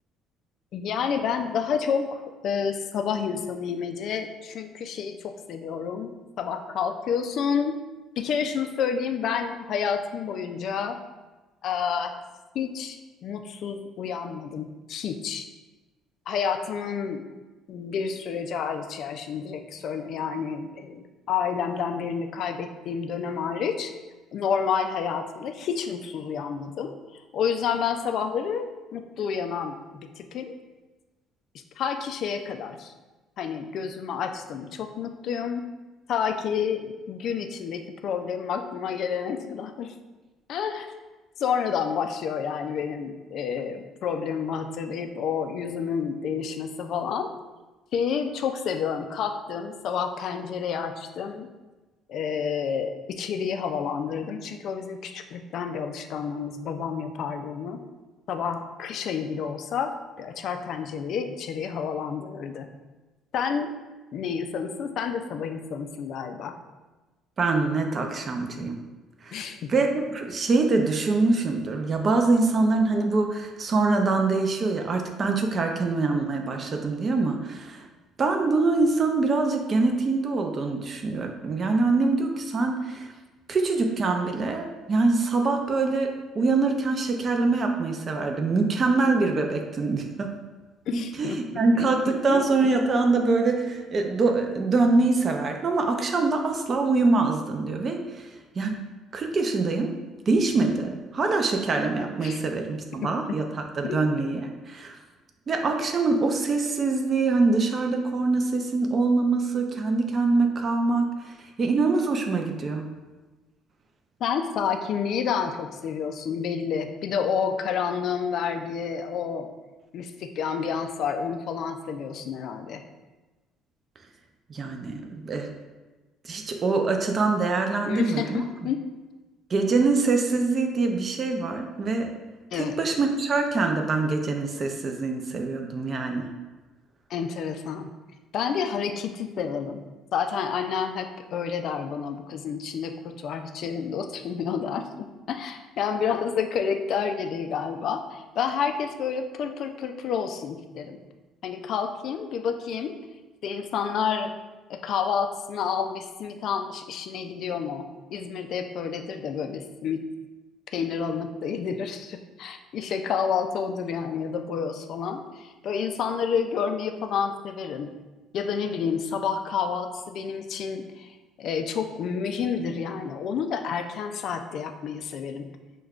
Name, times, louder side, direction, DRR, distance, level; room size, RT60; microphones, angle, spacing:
voice 1, 0.7-7.8 8.2-11.0 11.6-12.2 12.5-15.5 16.3-17.2 17.7-23.9 24.3-30.6 31.5-32.9 33.4-35.7 36.1-39.9 40.5-40.9 41.4-47.3 47.9-51.5 52.1-57.8 58.3-62.7 63.3-63.7 64.1-66.5 69.3-69.7 90.9-91.4 91.7-91.9 92.3-92.4 102.2-102.4 103.8-104.0 114.2-119.5 119.9-122.8 127.9-128.8 132.5-132.8 137.1-137.9 138.3-139.8 140.1-151.0 151.4-153.0 153.4-154.3 154.7-160.0 160.7-167.9 168.3-175.6, left 7 dB, 60° left, 7 dB, 0.3 m, -29 dB
voice 2, 67.4-68.8 69.2-69.4 69.7-77.9 78.2-83.1 83.5-86.1 86.3-90.3 91.2-98.8 99.1-99.9 100.3-104.4 104.7-105.0 105.5-111.1 111.6-112.8 124.5-125.5 126.2-128.4 129.5-132.1 132.5-136.3, right 3 dB, 35° right, 4 dB, 0.4 m, -24 dB
6.3 x 2.2 x 2.4 m, 1.2 s
cardioid pair, 110°, 0 cm